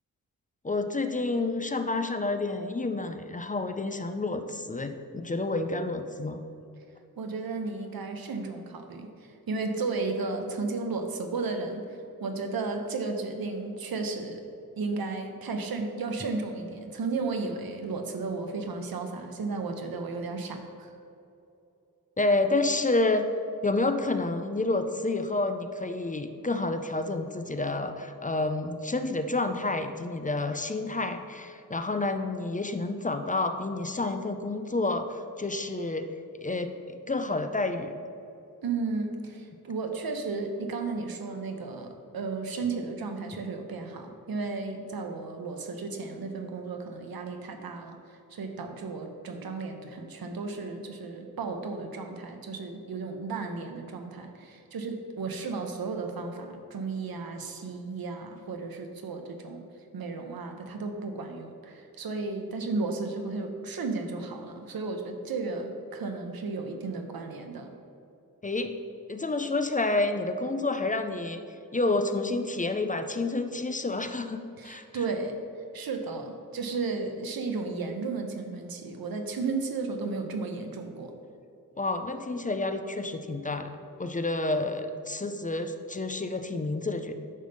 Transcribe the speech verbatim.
我最近上班上到有点郁闷诶，然后我有点想裸辞诶，你觉得我应该裸辞吗？我觉得你应该慎重考虑，因为作为一个曾经裸辞过的人，我觉得这个决定确实应该太慎，要慎重一点。曾经我以为裸辞的我非常潇洒，现在我觉得我有点傻。诶，但是有没有可能你裸辞以后，你可以更好的调整自己的嗯身体的状态以及你的心态，然后呢，你也许能找到比你上一份工作就是呃更好的待遇。嗯，我确实，你刚才你说的那个，呃，身体的状态确实有变好，因为在我裸辞之前，那份工作可能压力太大了，所以导致我整张脸很全都是就是爆痘的状态，就是有种烂脸的状态。就是我试了所有的方法，中医啊、西医啊，或者是做这种美容啊，但它都不管用。所以，但是裸辞之后，它就瞬间就好了，所以我觉得这个可能是有一定的关联的。诶，这么说起来，你的工作还让你又重新体验了一把青春期，是吗？对，是的，就是是一种严重的青春期。我在青春期的时候都没有这么严重过。哇，那听起来压力确实挺大的。我觉得辞职其实是一个挺明智的决定。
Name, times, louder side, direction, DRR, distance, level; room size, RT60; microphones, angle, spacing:
voice 1, 0.6-6.4 22.2-23.3 23.6-36.1 36.4-36.7 37.1-38.0 68.4-68.7 69.1-71.4 71.7-74.9 81.8-83.7 84.0-87.1, left 2 dB, 25° left, 7 dB, 0.5 m, -29 dB
voice 2, 7.2-14.4 14.8-20.9 38.6-59.6 59.9-67.7 74.6-75.4 75.7-81.1, right 3 dB, 85° right, 5 dB, 1.0 m, -34 dB
9.9 x 3.5 x 6.6 m, 2.7 s
wide cardioid pair, 100°, 35 cm